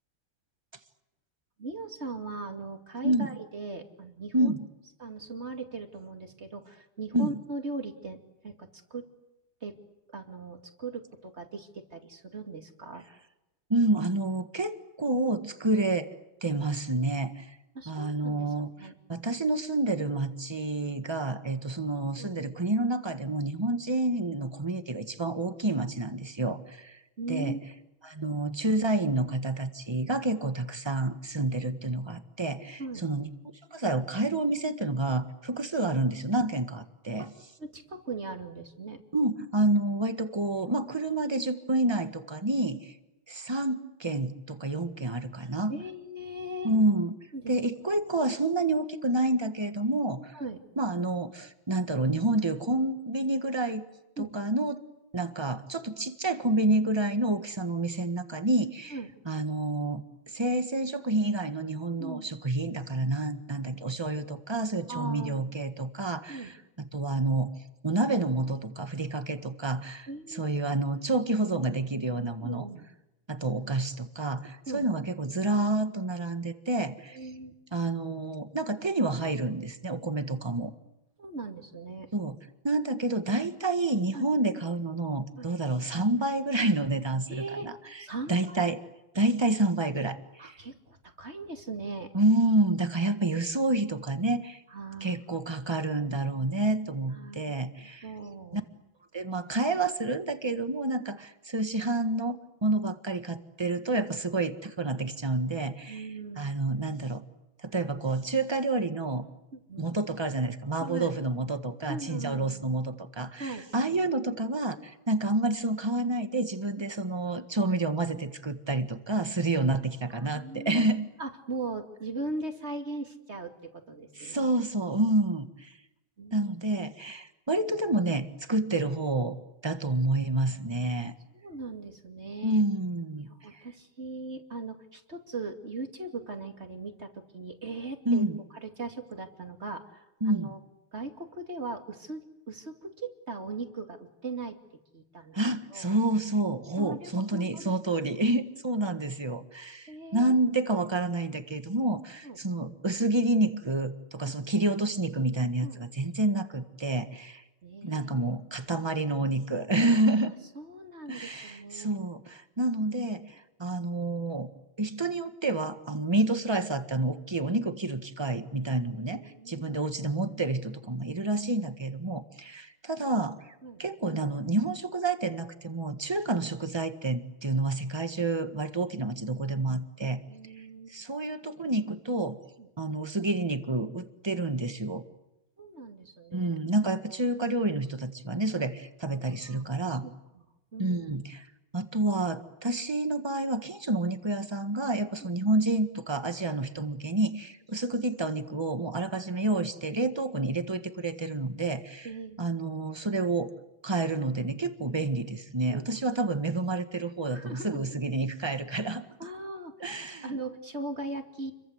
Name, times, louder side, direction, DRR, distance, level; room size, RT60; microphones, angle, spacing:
voice 1, 1.6-4.5 5.0-9.1 9.6-9.8 10.1-13.0 16.6-16.7 17.7-18.5 18.8-18.9 22.2-22.4 27.2-27.6 32.8-33.1 37.2-37.3 37.6-39.0 45.4-46.7 47.3-47.6 50.3-50.6 54.2-54.3 58.9-59.1 62.0-62.3 63.5-63.8 64.9-65.5 66.3-66.5 70.1-70.6 72.4-72.8 74.7-74.9 77.1-77.6 81.2-82.1 84.1-84.3 85.4-85.5 87.3-87.7 88.0-88.7 90.4-92.1 94.7-95.2 97.1-98.6 105.9-106.5 109.5-109.9 110.8-111.2 111.9-112.7 113.4-113.7 116.8-116.9 120.1-120.9 121.2-124.5 126.2-126.5 131.4-132.6 133.2-138.2 138.6-140.6 140.9-144.6 144.9-145.4 145.7-145.9 146.8-148.0 149.9-150.4 152.2-152.4 154.2-154.4 155.6-155.8 157.6-158.4 160.6-162.0 168.8-169.7 173.6-173.8 180.3-180.9 182.6-182.7 185.6-186.5 189.1-189.6 189.9-190.4 190.7-191.0 195.2-195.3 202.0-202.4 205.7-206.1 207.3-208.0 209.2-209.7 210.2-211.5, right 3 dB, 30° right, 6 dB, 2.7 m, -39 dB
voice 2, 13.7-16.1 16.4-17.5 17.8-18.7 19.1-27.0 27.3-27.5 28.1-33.3 33.7-37.3 39.1-42.9 43.3-45.7 46.6-47.1 47.5-50.3 50.8-53.8 54.2-54.8 55.1-59.0 59.2-66.6 66.9-67.5 67.8-72.6 73.3-77.2 77.7-80.7 82.1-82.4 82.6-87.7 88.3-88.8 89.1-90.6 92.1-94.6 95.0-98.1 98.5-98.6 99.1-102.4 102.6-106.1 106.4-107.2 107.6-109.2 109.8-121.1 124.2-125.7 126.3-129.3 129.6-131.1 132.4-133.3 138.0-138.4 140.2-140.5 145.3-157.4 157.8-160.3 161.1-164.5 164.8-173.5 173.8-180.2 180.9-182.4 182.8-185.0 186.3-190.1 190.8-191.4 191.7-202.1 202.4-203.5 203.8-209.0 209.8-210.3, right 2 dB, 15° right, 9 dB, 1.4 m, -29 dB
29.5 x 23.5 x 8.1 m, 0.94 s
omnidirectional pair, 2.2 m